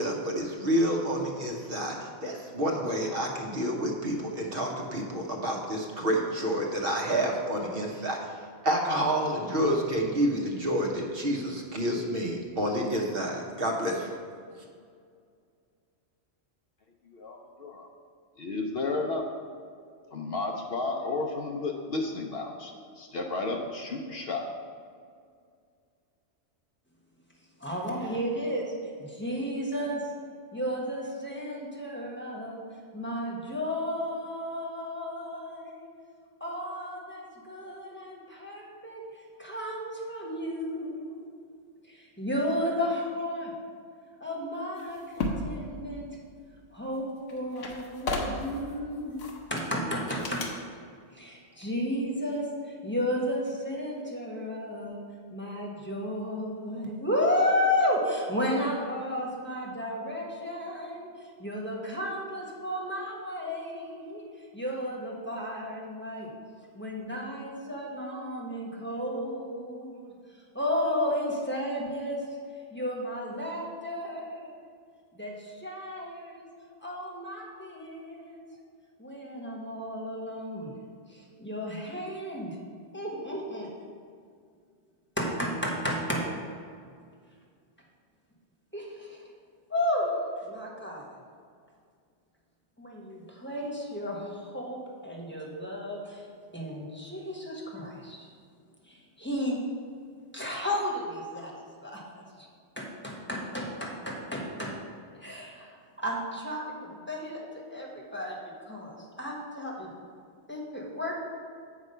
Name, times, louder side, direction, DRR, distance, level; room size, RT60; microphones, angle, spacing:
voice 1, 0.0-8.4 8.6-14.2, equal, 55° right, -1 dB, 1.1 m, -29 dB
voice 2, 17.1-17.9 18.4-19.3 20.1-24.5, left 3 dB, 60° left, 2 dB, 0.8 m, -33 dB
voice 3, 27.6-28.7 29.0-30.1 30.5-32.6 32.9-35.9 36.4-39.0 39.4-41.4 41.9-43.5 44.2-46.1 46.7-50.4 51.1-55.0 55.3-61.1 61.4-66.3 66.7-70.1 70.5-72.2 72.7-74.6 75.1-76.5 76.8-78.4 79.0-80.7 81.1-82.6 82.9-83.7 85.2-86.2 88.7-89.2 89.7-90.1 90.4-91.0 92.8-96.3 96.5-98.3 98.8-99.6 100.3-102.5 102.8-104.7 105.2-110.0 110.5-111.2, equal, 10° left, -2 dB, 1.1 m, -33 dB
sound 1, 44.8-45.5 47.0-47.1 47.3-48.6 49.2-49.7 50.1-50.6, left 2 dB, 85° left, 1.3 m, -33 dB
8.2 x 4.8 x 5.4 m, 2.2 s
omnidirectional pair, 1.2 m